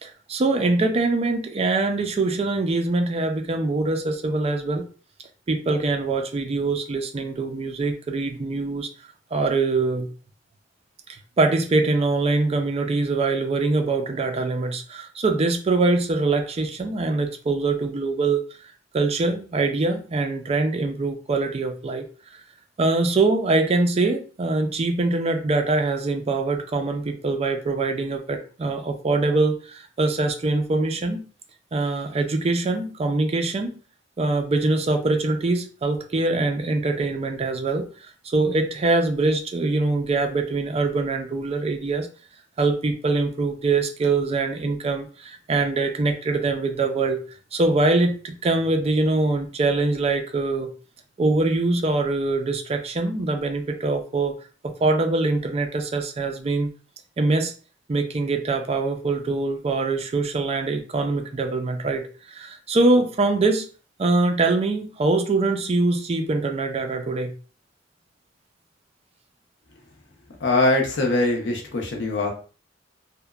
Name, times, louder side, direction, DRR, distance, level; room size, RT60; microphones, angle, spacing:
voice 1, 0.0-4.9 5.5-8.9 9.3-10.1 11.1-18.7 18.9-22.1 22.8-31.2 31.7-33.8 34.2-42.1 42.6-47.2 47.5-50.7 51.2-54.4 54.6-56.7 57.2-57.5 57.9-63.7 64.0-67.3, right 3 dB, 35° right, 5 dB, 0.4 m, -23 dB
voice 2, 70.4-72.3, left 2 dB, 75° left, 1 dB, 0.6 m, -22 dB
2.7 x 2.1 x 2.3 m, 0.39 s
head